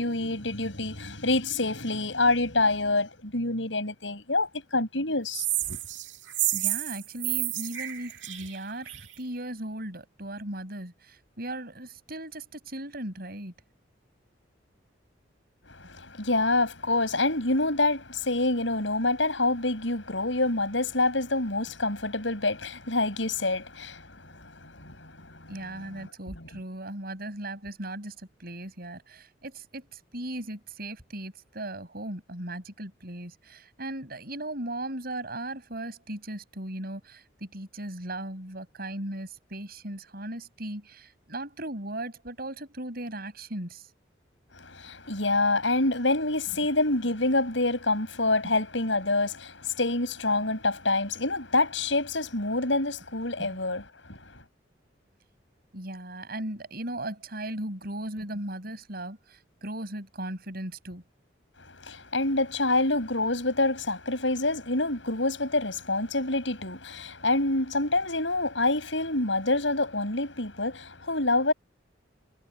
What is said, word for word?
you eat? Did you te- reach safely? Are you tired? Do you need anything? You know, it continues. Yeah, actually, even if we are fifty years old to our mothers, we are still just a children, right? Yeah, of course. And you know that saying, you know, no matter how big you grow, your mother's lap is the most comfortable bed, like you said. Yeah, that's so true. A mother's lap is not just a place, yeah. It's it's peace, it's safety, it's the home, a magical place. And uh, you know, moms are our first teachers too. You know, they teach us love, uh, kindness, patience, honesty, not through words but also through their actions. Yeah, and when we see them giving up their comfort, helping others, staying strong in tough times, you know, that shapes us more than the school ever. Yeah, and you know, a child who grows with a mother's love grows with confidence too. And the child who grows with her sacrifices, you know, grows with the responsibility too. And sometimes, you know, I feel mothers are the only people who love us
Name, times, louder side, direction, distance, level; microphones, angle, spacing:
voice 1, 0.0-5.8 15.7-26.4 44.6-53.8 54.1-54.4 61.6-71.5, left 2 dB, 80° left, 7.7 m, -27 dB
sound 1, 5.3-9.1, right 14 dB, 80° right, 2.1 m, -30 dB
voice 2, 6.5-13.5 25.5-43.9 48.4-48.6 53.4-53.5 55.7-61.0, right 1 dB, 55° right, 7.6 m, -37 dB
head